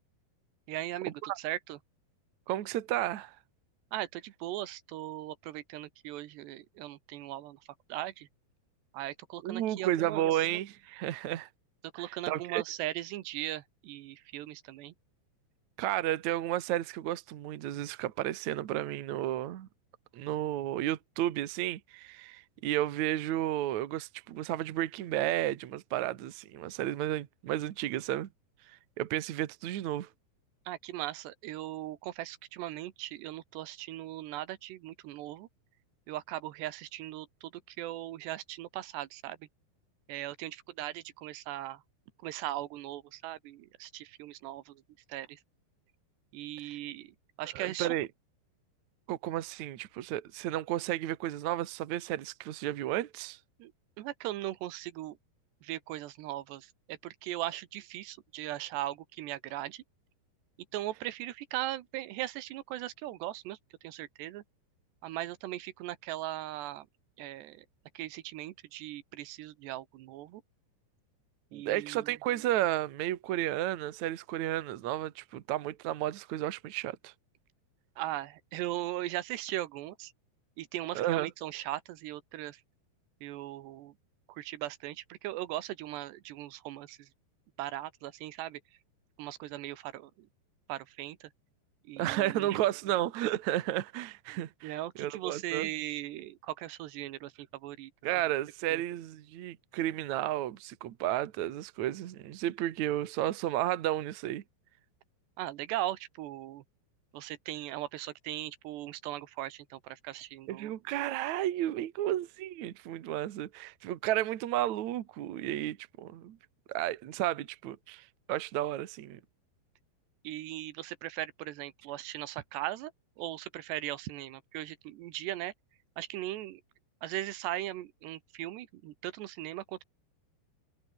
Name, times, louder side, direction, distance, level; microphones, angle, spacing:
voice 1, 0.7-1.8 3.9-7.6 7.9-8.3 8.9-10.2 11.9-14.9 30.7-35.5 36.1-39.5 40.1-41.8 42.2-44.8 45.1-45.4 46.3-48.0 53.6-53.7 54.0-55.2 55.6-59.8 60.7-64.4 65.0-66.9 67.2-67.7 67.9-70.4 71.5-72.2 78.0-80.1 80.6-82.6 83.2-83.9 84.3-87.1 87.6-88.6 89.2-90.3 90.7-91.3 91.8-92.6 94.3-97.9 98.7-98.8 105.4-106.6 107.1-110.8 120.2-122.9 123.2-125.5 126.0-126.6 127.0-129.8, right 15 dB, 80° right, 3.3 m, -39 dB
voice 2, 2.5-3.4 9.4-11.5 12.3-12.6 15.8-19.7 20.1-28.3 29.0-30.1 47.6-48.1 49.1-53.4 71.5-77.1 81.0-81.3 92.0-94.7 95.0-95.7 98.0-104.4 110.5-116.4 116.7-119.2, right 13 dB, 60° right, 2.0 m, -32 dB
omnidirectional pair, 4.9 m